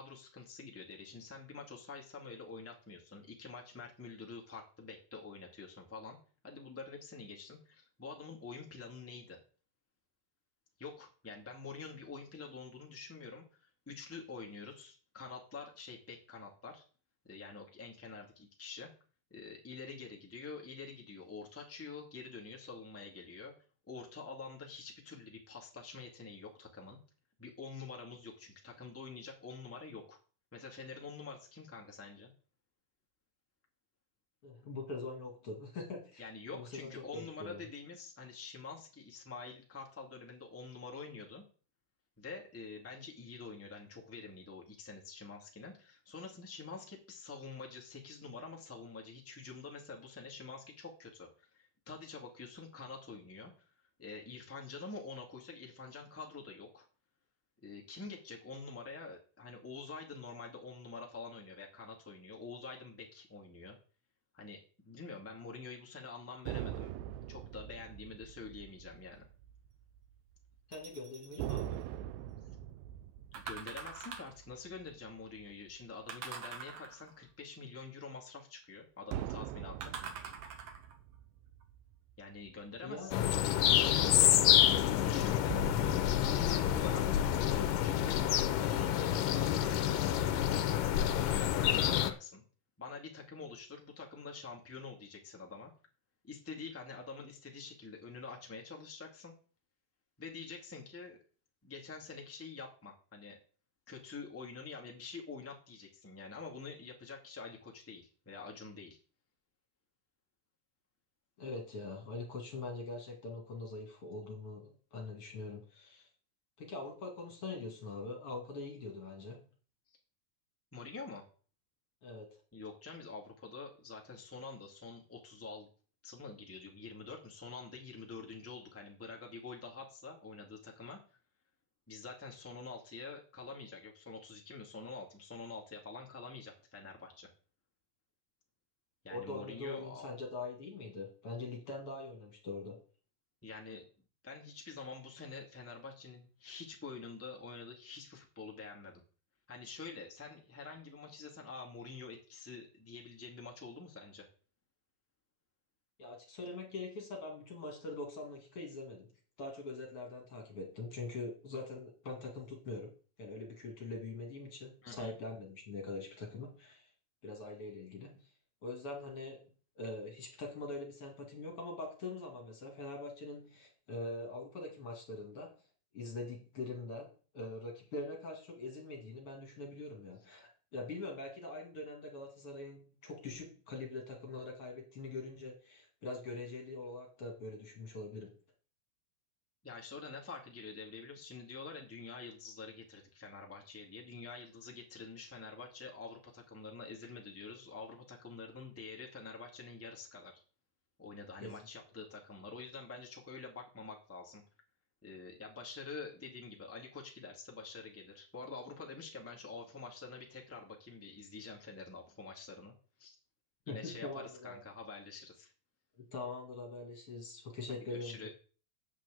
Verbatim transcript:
kadro sıkıntısı giriyor dedi. Şimdi sen bir maç Osayi Samuel'i oynatmıyorsun. İki maç Mert Müldür'ü farklı bekte oynatıyorsun falan. Hadi bunların hepsini geçtim. Bu adamın oyun planı neydi? Yok. Yani ben Mourinho'nun bir oyun planı olduğunu düşünmüyorum. Üçlü oynuyoruz. Kanatlar şey bek kanatlar. Ee, Yani o en kenardaki iki kişi. Ee, ileri geri gidiyor, ileri gidiyor. Orta açıyor, geri dönüyor, savunmaya geliyor. Orta alanda hiçbir türlü bir paslaşma yeteneği yok takımın. Bir on numaramız yok çünkü takımda oynayacak on numara yok. Mesela Fener'in on numarası kim kanka sence? Bu sezon yoktu. Yani Bu yok sezon çünkü çok on numara bekliyorum. dediğimiz hani Szymański, İsmail Kartal döneminde on numara oynuyordu. Ve e, bence iyi de oynuyordu. Hani çok verimliydi o ilk senesi Szymański'nin. Sonrasında Szymański hep bir savunmacı. Sekiz numara ama savunmacı. Hiç hücumda mesela bu sene Szymański çok kötü. Tadiç'e bakıyorsun kanat oynuyor. E, İrfan Can'ı mı ona koysak İrfan Can kadroda yok. E, kim geçecek on numaraya? Hani Oğuz Aydın normalde on numara falan oynuyor veya kanat oynuyor. Oğuz Aydın bek oynuyor. Hani bilmiyorum ben Mourinho'yu bu sene anlam veremedim. Çok da beğendiğimi de söyleyemeyeceğim yani. Sen de gönderilmeli mi abi? Gönderemezsin ki artık nasıl göndereceğim Mourinho'yu? Şimdi adamı göndermeye kalksan kırk beş milyon euro masraf çıkıyor adamın tazminatı. Yani gönderemezsin. Yani Gönderemezsin. Bana bir takım oluştur, bu takımda şampiyon ol diyeceksin adama. İstediği hani adamın istediği şekilde önünü açmaya çalışacaksın. Ve diyeceksin ki geçen seneki şeyi yapma. Hani kötü oyununu yap. Bir şey oynat diyeceksin yani. Ama bunu yapacak kişi Ali Koç değil. Veya Acun değil. evet ya. Ali Koç'un bence gerçekten o konuda zayıf olduğunu ben de düşünüyorum. Peki Avrupa konusunda ne diyorsun abi? Avrupa'da iyi gidiyordu bence. Mourinho mu? Evet. Yok canım biz Avrupa'da zaten son anda son otuz altı mı giriyordu? Yok yirmi dört mü? Son anda yirmi dördüncü olduk. Hani Braga bir gol daha atsa oynadığı takıma biz zaten son on altıya kalamayacak. Yok son otuz iki mi? Son on altı mı? Son on altıya falan kalamayacaktı Fenerbahçe. Yani Orada oynadığı oyun Mourinho sence daha iyi değil miydi? Bence ligden daha iyi oynamıştı orada. yani ben hiçbir zaman bu sene Fenerbahçe'nin hiçbir oyununda oynadığı hiçbir futbolu beğenmedim. Hani şöyle sen herhangi bir maç izlesen aa Mourinho etkisi diyebileceğin bir maç oldu mu sence? Ya açık söylemek gerekirse ben bütün maçları doksan dakika izlemedim. Daha çok özetlerden takip ettim. Çünkü zaten ben takım tutmuyorum. Yani öyle bir kültürle büyümediğim için Hı hı. sahiplenmedim şimdiye kadar hiçbir takımı. Biraz aileyle ilgili. O yüzden hani e, hiçbir takıma da öyle bir sempatim yok ama baktığım zaman mesela Fenerbahçe'nin e, Avrupa'daki maçlarında izlediklerimden e, rakiplerine karşı çok ezilmediğini ben düşünebiliyorum ya. Ya bilmiyorum belki de aynı dönemde Galatasaray'ın çok düşük kalibre takımlara kaybettiğini görünce biraz göreceli olarak da böyle düşünmüş olabilirim. Ya işte orada ne farkı giriyor devreye biliyor musun? Şimdi diyorlar ya dünya yıldızları getirdik Fenerbahçe'ye diye. Dünya yıldızı getirilmiş Fenerbahçe Avrupa takımlarına ezilmedi diyoruz. Avrupa takımlarının değeri Fenerbahçe'nin yarısı kadar oynadı. Hani maç Kesinlikle. yaptığı takımlar. O yüzden bence çok öyle bakmamak lazım. Ee, ya başarı dediğim gibi Ali Koç giderse başarı gelir. Bu arada Avrupa demişken ben şu Avrupa maçlarına bir tekrar bakayım bir izleyeceğim Fener'in Avrupa maçlarını. Yine şey yaparız Tamamdır abi. kanka haberleşiriz. Tamamdır haberleşiriz. Çok Hadi teşekkür ederim. görüşürüz.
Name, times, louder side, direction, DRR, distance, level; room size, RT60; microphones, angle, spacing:
voice 1, 0.0-6.2 6.4-9.4 10.8-16.8 17.2-18.9 19.3-23.5 23.9-27.0 27.4-30.2 30.5-32.3 36.2-41.4 42.2-53.5 54.0-56.8 57.6-63.8 64.3-66.9 67.3-69.3 73.4-79.9 82.2-83.2 83.8-85.8 86.3-92.4 92.8-95.7 96.2-99.3 100.2-101.2 101.6-103.4 103.9-109.0 119.9-120.0 120.7-121.2 122.5-125.7 126.0-131.0 131.9-137.3 139.0-140.1 143.4-143.9 144.2-149.0 149.5-154.3 164.8-165.2 189.6-200.4 201.0-204.4 205.0-212.7 213.0-213.1 213.7-215.5 217.7-218.3, left 4 dB, 5° left, -1 dB, 1.5 m, -47 dB
voice 2, 34.4-36.2 36.5-37.6 70.7-71.8 82.8-83.3 111.4-116.1 116.6-119.5 122.0-122.3 139.1-142.8 156.0-159.1 159.4-162.9 163.2-166.9 167.2-168.2 168.6-175.5 175.9-188.3 201.4-201.5 213.7-214.6 216.0-218.3, left 3 dB, 45° left, 2 dB, 2.8 m, -43 dB
sound 1, 66.5-70.2 70.4-70.6 71.4-76.0 79.1-82.7 85.5-86.0, right 12 dB, 85° right, 2.3 m, -43 dB
sound 2, 70.7-71.7 73.3-74.4 76.1-77.2 79.8-81.0 81.6-81.7, right 6 dB, 55° right, 2.1 m, -45 dB
sound 3, 83.1-92.1, left 11 dB, 80° left, 2.3 m, -28 dB
8.5 x 6.1 x 7.6 m, 0.39 s
omnidirectional pair, 3.9 m